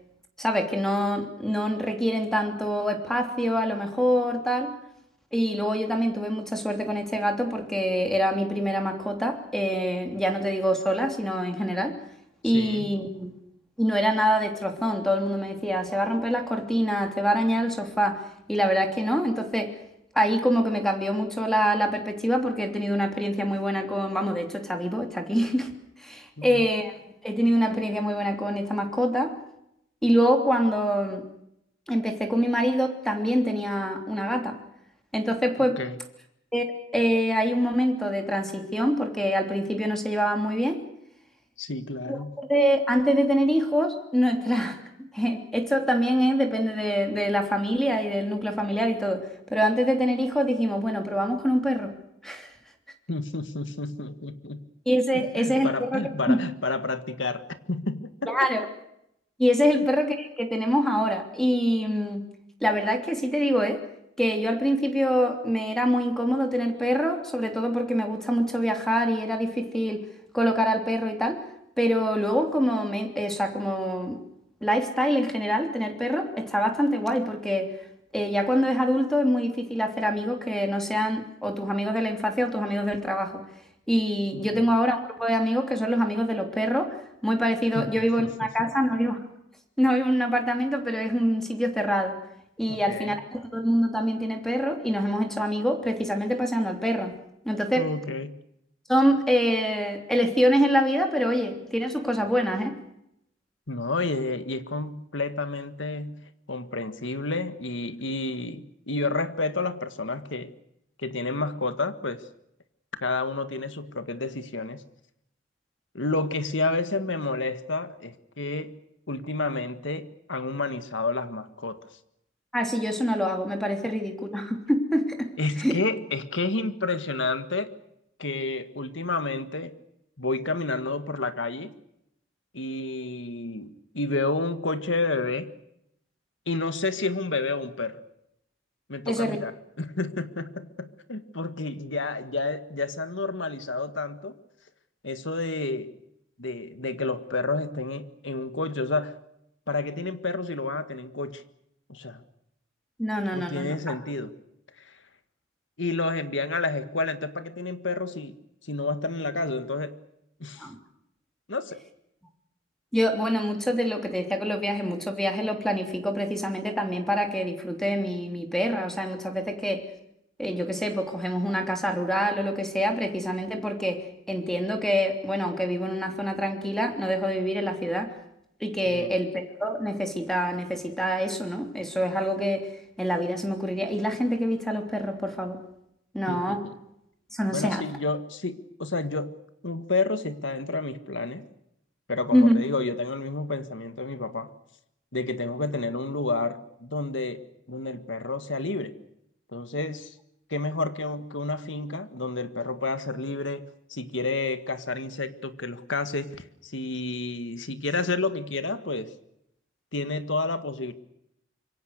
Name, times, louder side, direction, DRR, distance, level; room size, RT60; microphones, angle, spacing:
voice 1, 0.4-4.7 5.3-12.0 12.4-13.3 13.8-18.2 18.5-19.7 20.1-25.7 26.0-26.9 27.2-29.4 30.0-31.2 31.9-34.6 35.1-35.8 36.5-36.7 36.9-40.8 42.4-44.8 45.1-51.9 52.2-52.5 54.9-56.4 58.3-58.6 59.4-62.3 62.6-63.8 64.2-70.0 70.3-71.4 71.8-74.2 74.6-77.7 78.1-83.4 83.9-87.0 87.2-89.2 89.8-92.2 92.6-97.2 97.4-97.8 98.9-102.8 122.5-125.3 125.6-125.8 139.1-139.4 153.0-153.9 160.6-160.7 162.9-169.8 170.4-178.1 178.6-182.7 183.0-185.6 186.1-186.6 187.3-187.8 192.3-192.6, equal, ahead, 4 dB, 3.2 m, -25 dB
voice 2, 12.4-12.9 26.4-26.6 35.8-35.9 41.6-42.3 53.1-54.6 55.1-58.5 59.7-59.8 84.3-84.7 87.8-88.3 92.7-93.2 97.8-98.3 103.7-110.5 111.0-112.2 113.0-114.8 115.9-118.8 119.1-121.8 125.4-127.7 128.2-129.7 130.2-131.7 132.5-135.5 136.5-138.0 138.9-144.4 145.0-145.9 146.4-149.1 149.7-151.4 151.9-152.2 153.3-154.3 155.8-158.4 158.7-160.0 160.4-160.7 161.5-161.8 178.8-179.1 186.3-186.7 187.5-189.3 189.6-191.5 192.1-194.5 195.1-198.9 199.5-200.1 200.5-203.6 203.9-209.1 209.9-210.9, left 3 dB, 75° left, 11 dB, 1.8 m, -30 dB
26.0 x 24.0 x 6.6 m, 0.78 s
head